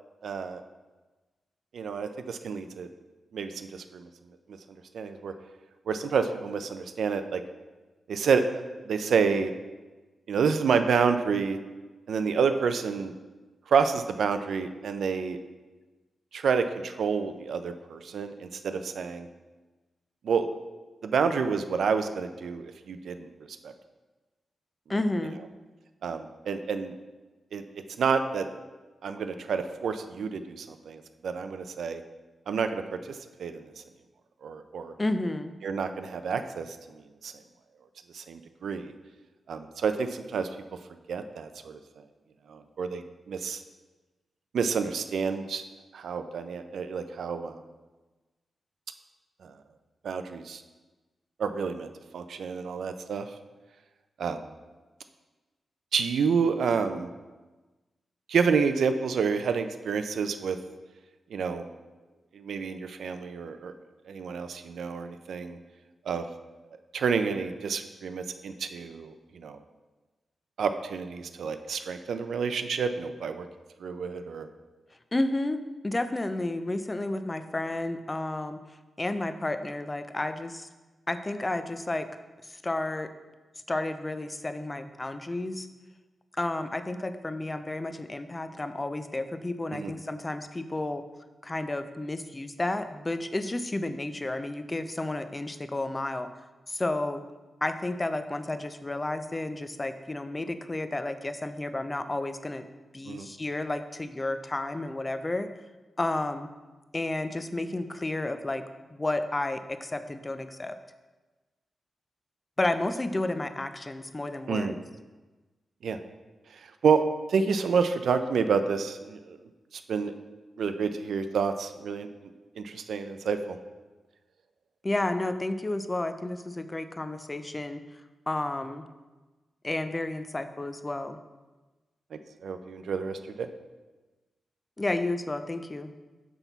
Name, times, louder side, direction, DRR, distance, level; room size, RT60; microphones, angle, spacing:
voice 1, 0.2-0.6 1.7-2.9 3.3-4.1 4.9-5.3 5.9-7.4 8.1-8.4 8.9-9.5 10.3-11.6 12.1-13.1 13.7-15.4 16.3-19.3 20.2-20.5 21.0-23.3 23.6-23.7 26.0-26.9 27.5-27.6 28.0-28.5 29.0-32.0 32.5-33.6 34.4-34.9 35.6-36.7 37.2-37.3 38.1-38.9 39.5-40.5 41.1-41.8 42.5-43.6 44.5-45.6 45.9-47.6 49.4-49.5 50.0-50.6 51.4-51.9 52.1-53.3 54.2-54.4 55.9-57.1 58.3-60.6 61.3-61.6 62.3-63.7 64.1-65.6 66.1-66.3 66.9-69.6 70.6-73.5 73.8-74.5 89.7-89.9 103.1-103.3 114.5-114.7 115.8-116.0 116.8-117.0 117.3-119.4 119.9-120.1 120.6-122.1 122.6-123.6 132.4-133.5, right 5 dB, 80° right, 9 dB, 0.4 m, -29 dB
voice 2, 24.9-25.4 35.0-35.5 75.1-75.6 75.8-78.6 79.0-80.7 81.1-82.1 82.4-83.1 83.7-85.7 86.4-91.1 91.4-96.3 96.7-97.3 97.6-102.7 102.9-105.5 106.0-106.5 106.9-108.6 108.9-110.8 112.6-114.8 124.8-127.8 128.3-128.9 129.6-131.2 134.8-135.9, left 2 dB, 15° left, 10 dB, 0.3 m, -31 dB
6.1 x 5.7 x 4.0 m, 1.2 s
wide cardioid pair, 160°, 0 cm